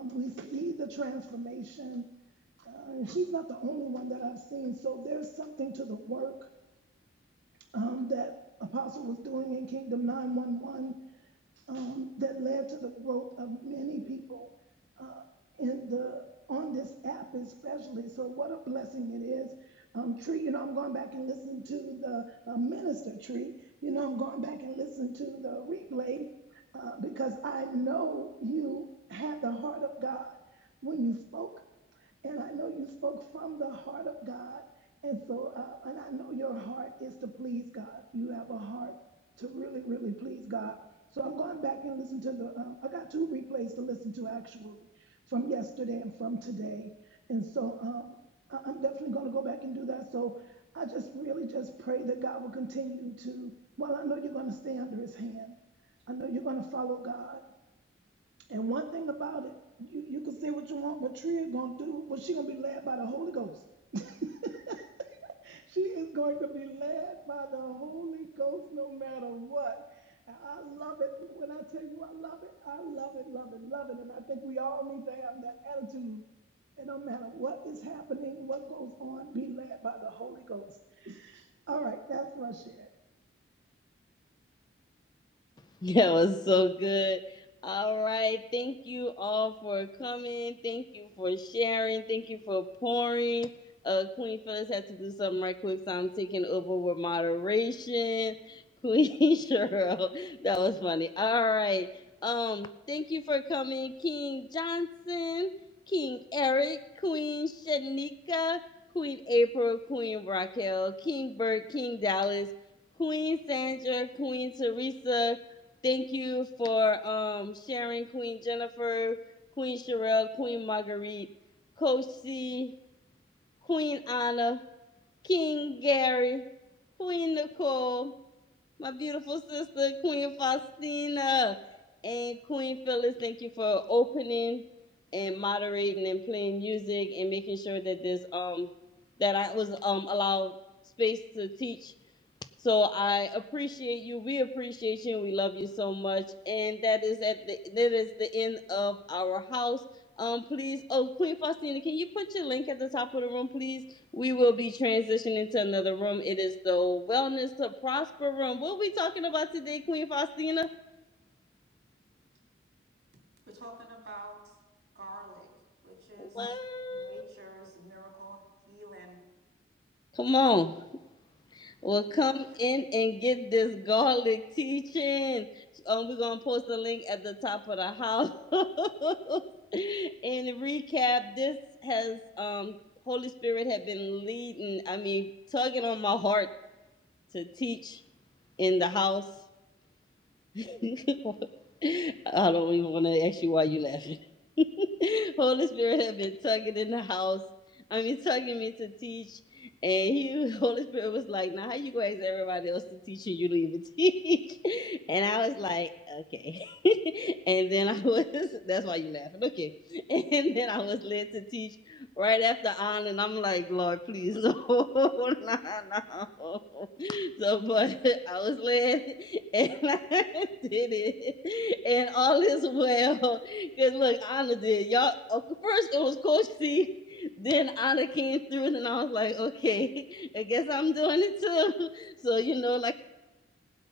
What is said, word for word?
We see the transformation. Uh, and she's not the only one that I've seen. So there's something to the work um, that Apostle was doing in Kingdom nine one one um, that led to the growth of many people uh, in the on this app especially. So what a blessing it is. Um, Tree, you know, I'm going back and listen to the uh, Minister Tree. You know, I'm going back and listen to the replay uh, because I know you had the heart of God when you spoke. And I know you spoke from the heart of God. And so, uh, and I know your heart is to please God. You have a heart to really, really please God. So I'm going back and listen to the, um, I got two replays to listen to actually, from yesterday and from today. And so um, I'm definitely going to go back and do that. So I just really just pray that God will continue to, well, I know you're going to stay under his hand. I know you're going to follow God. And one thing about it, you, you can say what you want, but Tria is going to do, well, she's going to be led by the Holy Ghost. She is going to be led by the Holy Ghost no matter what. I love it. When I tell you I love it, I love it, love it, love it. And I think we all need to have that attitude. And no matter what is happening, what goes on, be led by the Holy Ghost. All right, that's my share. That was so good. All right, thank you all for coming. Thank you for sharing. Thank you for pouring. Uh, Queen Phyllis had to do something right quick, so I'm taking over with moderation. Queen Cheryl, that was funny. All right, um, thank you for coming, King Johnson, King Eric, Queen Shanika, Queen April, Queen Raquel, King Bert, King Dallas, Queen Sandra, Queen Teresa. Thank you for um, sharing, Queen Jennifer, Queen Sherelle, Queen Marguerite, Coach C, Queen Anna, King Gary, Queen Nicole, my beautiful sister, Queen Faustina, and Queen Phyllis. Thank you for opening and moderating and playing music and making sure that this um that I was um allowed space to teach. So I appreciate you. We appreciate you. And we love you so much. And that is at the that is the end of our house. Um, please, oh, Queen Faustina, can you put your link at the top of the room, please? We will be transitioning to another room. It is the Wellness to Prosper room. What are we talking about today, Queen Faustina? We're talking about garlic, which is what? Nature's miracle healing. Come on. Well, come in and get this garlic teaching. Um, we're going to post a link at the top of the house. In recap, this has, um, Holy Spirit had been leading, I mean, tugging on my heart to teach in the house. I don't even want to ask you why you're laughing. Holy Spirit had been tugging in the house. I mean, tugging me to teach. And he, Holy Spirit was like, now how you going to ask everybody else to teach and you don't even teach? And I was like, okay. And then I was, that's why you're laughing, okay. And then I was led to teach right after on, and I'm like, Lord, please, no, no, no. So, but I was led, and I did it. And all is well. Because look, Anna did. Y'all, first it was Coach C. Then Anna came through, and I was like, okay, I guess I'm doing it too. So, you know, like,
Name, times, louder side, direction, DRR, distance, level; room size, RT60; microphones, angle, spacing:
voice 1, 0.0-2.1 2.6-6.4 7.7-8.3 8.6-11.0 11.7-14.5 15.0-15.2 15.6-23.5 23.8-30.4 30.8-31.5 32.2-34.6 35.0-38.9 39.4-40.8 41.1-46.9 47.3-48.2 48.5-55.5 56.1-57.4 58.5-59.5 59.8-63.6 63.9-64.9 65.4-76.2 76.8-82.9, right 3 dB, 80° right, 6 dB, 0.6 m, -36 dB
voice 2, 85.8-87.2 87.6-93.5 93.8-101.9 102.2-105.5 105.9-108.6 108.9-112.5 113.0-115.4 115.8-119.2 119.6-121.3 121.8-122.7 123.7-124.6 125.2-126.4 127.0-128.1 128.8-131.6 132.0-134.6 135.1-138.7 139.2-140.5 141.0-141.9 142.6-149.8 150.2-153.8 154.1-160.7 166.2-167.2 170.1-170.7 171.5-172.3 172.6-179.4 179.7-182.8 183.1-186.5 187.3-188.0 188.6-189.3 190.5-191.4 191.8-194.2 194.6-197.4 197.9-232.9, left 2 dB, 25° left, 13 dB, 0.4 m, -29 dB
voice 3, 163.5-164.6 164.9-165.5 165.8-166.6 166.9-169.2 172.1-172.3, right 2 dB, 60° right, 2 dB, 3.1 m, -47 dB
18.0 x 8.0 x 5.4 m, 1.1 s
head